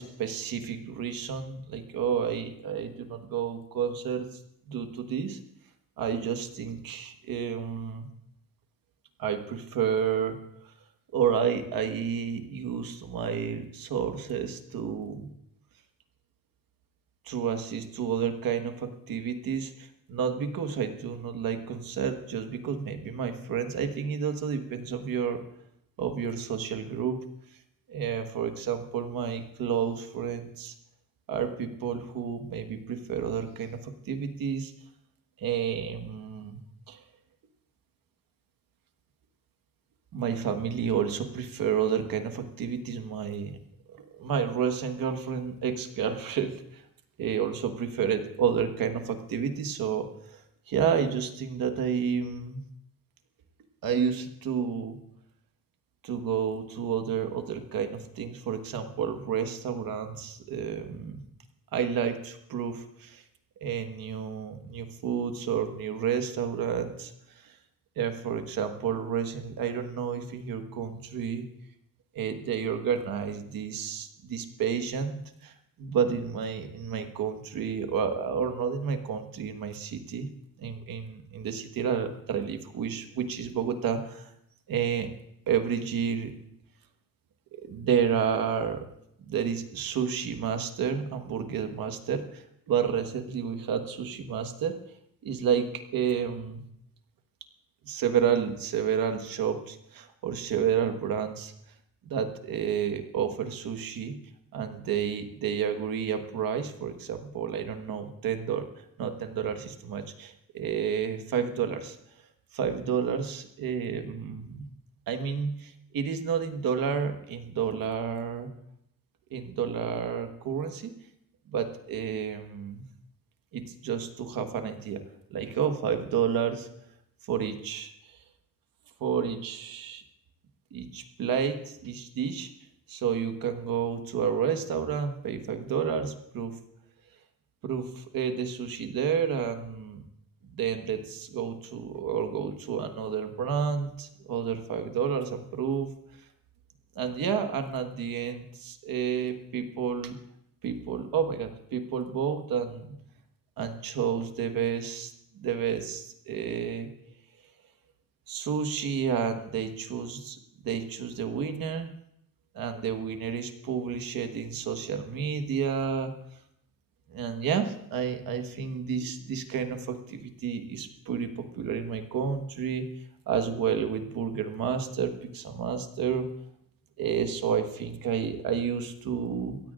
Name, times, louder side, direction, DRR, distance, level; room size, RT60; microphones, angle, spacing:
voice 1, 0.0-4.4 4.7-5.4 6.0-8.1 9.2-10.4 11.1-15.3 17.2-25.4 26.0-27.2 27.9-30.7 31.3-34.7 35.4-36.6 36.9-37.0 40.1-43.6 44.1-46.8 47.2-50.1 50.3-50.4 50.7-52.6 53.8-55.0 56.0-61.2 61.7-63.2 63.6-67.1 67.4-67.5 68.0-71.4 72.1-80.3 80.6-84.3 84.7-85.1 85.5-86.3 87.6-88.9 89.2-94.7 95.2-96.6 97.8-101.5 102.1-104.2 104.5-108.7 109.0-112.0 112.5-114.7 115.1-118.5 119.3-120.9 121.5-122.8 123.5-125.0 125.3-126.7 127.3-128.2 129.0-130.0 130.7-132.5 132.9-136.5 137.6-140.0 140.5-145.9 147.0-150.2 150.6-153.0 153.6-156.9 158.3-161.9 162.6-166.1 167.1-172.9 173.3-176.3 177.0-179.6, right 7 dB, 80° right, 7 dB, 1.5 m, -30 dB
23.0 x 16.5 x 2.6 m, 0.75 s
cardioid pair, 105°, 35 cm